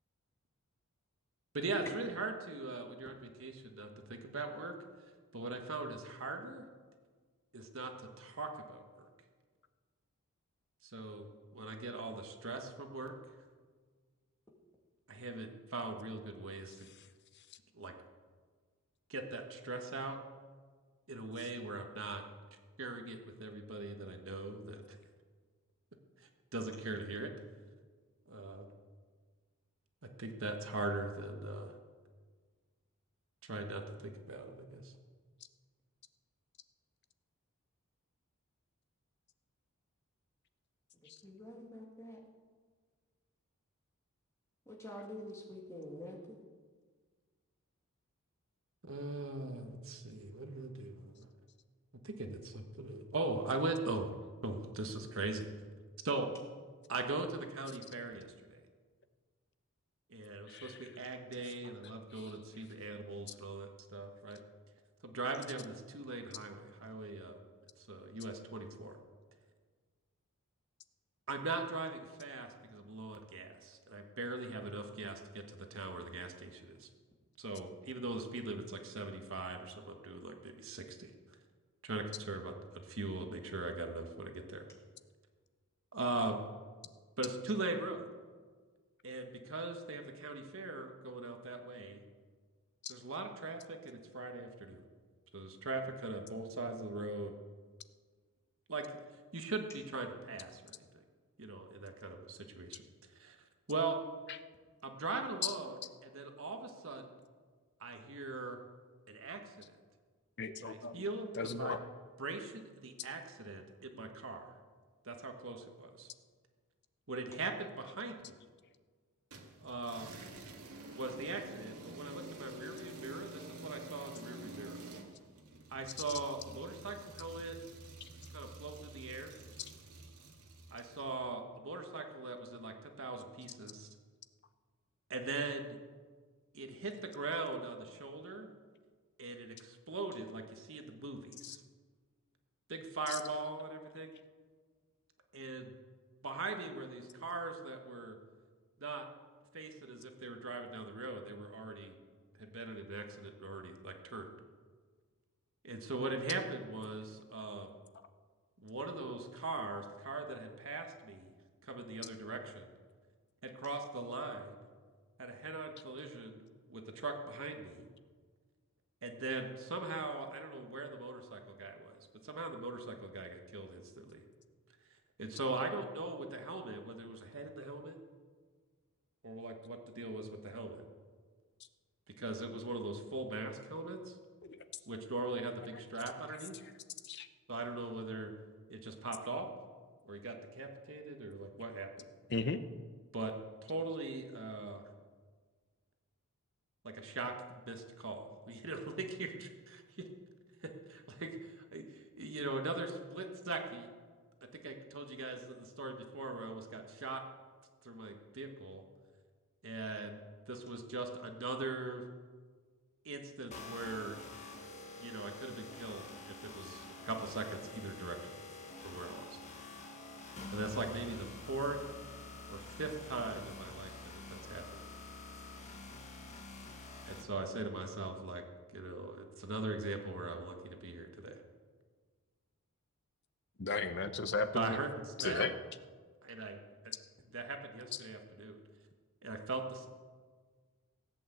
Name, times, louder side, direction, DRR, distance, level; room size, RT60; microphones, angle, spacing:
voice 1, 1.5-4.7 5.3-6.6 7.5-9.1 10.8-11.3 11.5-13.1 15.1-16.9 17.7-17.9 19.1-20.2 21.1-22.2 22.8-24.8 26.2-27.3 28.3-28.7 30.2-31.7 33.4-33.9 34.3-34.9 48.8-51.3 52.0-54.1 54.4-55.5 56.0-56.3 56.9-58.6 60.1-64.4 65.0-67.4 67.8-69.0 71.3-76.9 77.4-81.1 81.8-84.6 85.9-86.4 87.2-88.0 89.0-92.0 92.9-94.8 95.3-97.3 98.7-98.9 99.3-101.0 101.4-102.8 103.1-103.4 103.7-104.0 104.8-107.1 107.8-108.6 109.1-109.5 110.6-111.8 112.2-114.5 115.0-116.1 117.1-118.4 119.6-120.1 120.9-124.8 125.7-127.6 128.3-129.3 130.7-133.9 135.1-135.8 136.5-138.5 139.2-141.6 142.7-144.1 145.3-145.7 146.2-148.2 148.8-149.1 149.5-151.9 152.4-154.3 155.6-157.7 158.6-161.3 161.6-162.6 163.4-164.6 165.2-167.9 169.0-174.2 175.2-178.0 179.2-180.8 182.2-184.1 184.9-186.5 187.5-188.3 188.7-189.5 190.0-192.1 193.1-193.3 193.6-194.8 196.8-197.3 197.7-200.1 200.6-203.9 204.6-207.2 207.8-208.8 209.6-210.2 210.5-212.0 213.0-214.2 215.0-218.4 218.8-219.4 220.5-221.8 222.5-224.8 227.1-228.4 228.7-231.4 234.5-235.5 236.2-236.6 236.8-236.9 237.3-238.6 239.2-239.9, right 3 dB, 65° right, 5 dB, 1.4 m, -41 dB
voice 2, 41.2-42.2 44.7-46.4, left 1 dB, 15° left, -1 dB, 2.4 m, -47 dB
voice 3, 60.5-60.8 62.2-62.3 92.8-92.9 105.4-105.5 110.4-111.0 111.3-111.8 141.4-141.6 143.1-143.2 184.4-184.7 187.0-187.3 192.3-192.6 233.6-234.8 235.2-235.5, left 4 dB, 50° left, 11 dB, 0.8 m, -36 dB
sound 1, 119.3-131.1, right 2 dB, 85° right, 2.1 m, -50 dB
sound 2, 213.5-227.2, left 3 dB, 30° left, 1.5 m, -48 dB
17.0 x 8.4 x 7.9 m, 1.5 s
head